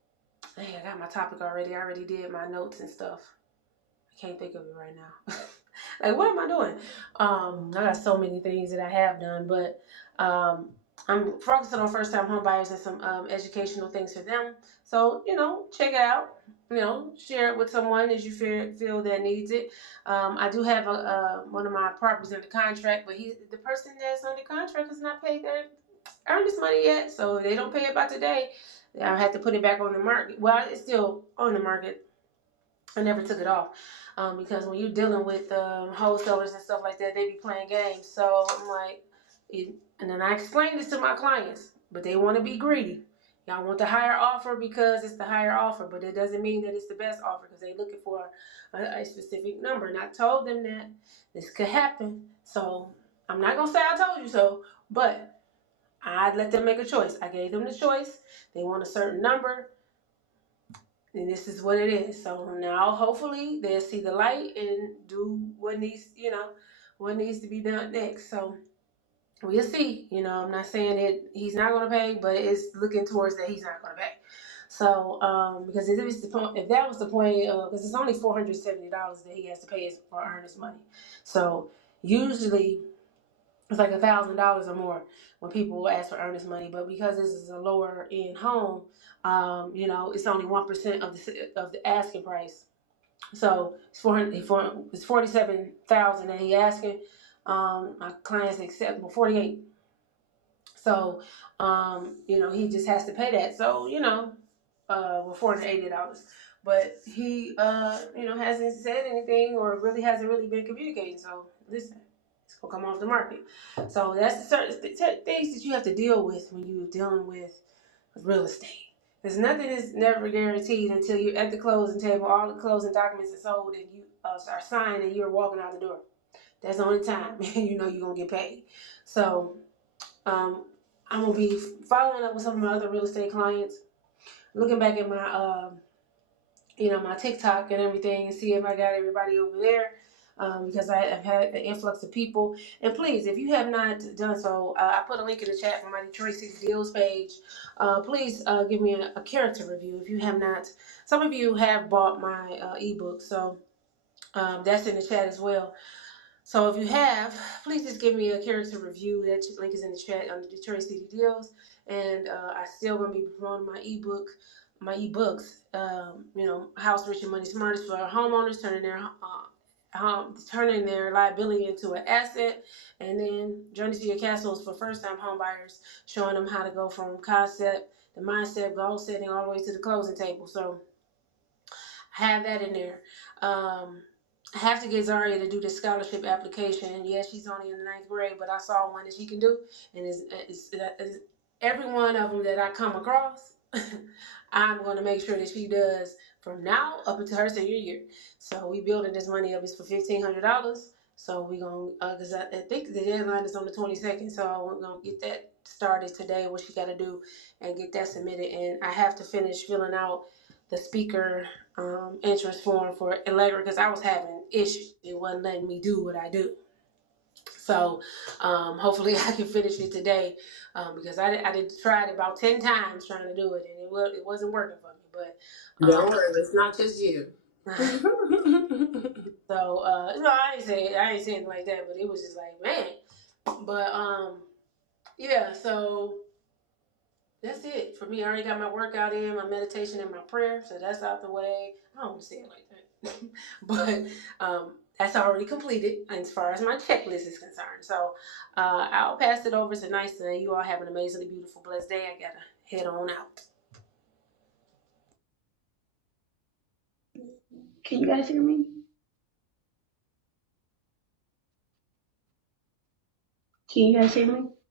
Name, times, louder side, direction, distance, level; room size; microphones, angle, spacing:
voice 1, 0.4-3.3 4.2-10.7 11.1-14.5 14.9-16.4 16.7-25.7 26.3-32.0 33.0-39.0 39.5-41.7 41.9-43.0 43.5-51.0 51.3-52.9 53.3-55.3 56.0-59.7 61.1-66.5 67.0-68.6 69.4-81.7 82.0-82.9 83.7-92.5 93.2-99.7 100.8-104.4 104.9-111.4 111.7-112.0 112.6-117.6 118.2-118.9 119.2-126.0 126.6-129.6 130.0-130.7 131.1-133.8 134.2-135.8 136.8-139.9 140.4-153.6 154.3-161.5 161.9-164.3 164.8-169.5 169.9-177.8 178.2-180.8 181.7-184.0 184.5-191.2 191.6-193.4 193.7-196.2 196.5-200.9 201.2-210.3 210.7-216.6 217.5-226.4 227.7-228.0 229.5-233.0 233.5-234.5 235.2-236.2 237.4-253.3, right 8 dB, 85° right, 1.1 m, -28 dB
voice 2, 225.8-227.3 227.8-229.3, left 4 dB, 55° left, 0.9 m, -23 dB
voice 3, 257.2-258.6 263.7-264.5, right 8 dB, 65° right, 0.6 m, -24 dB
3.0 x 2.3 x 2.5 m
omnidirectional pair, 1.5 m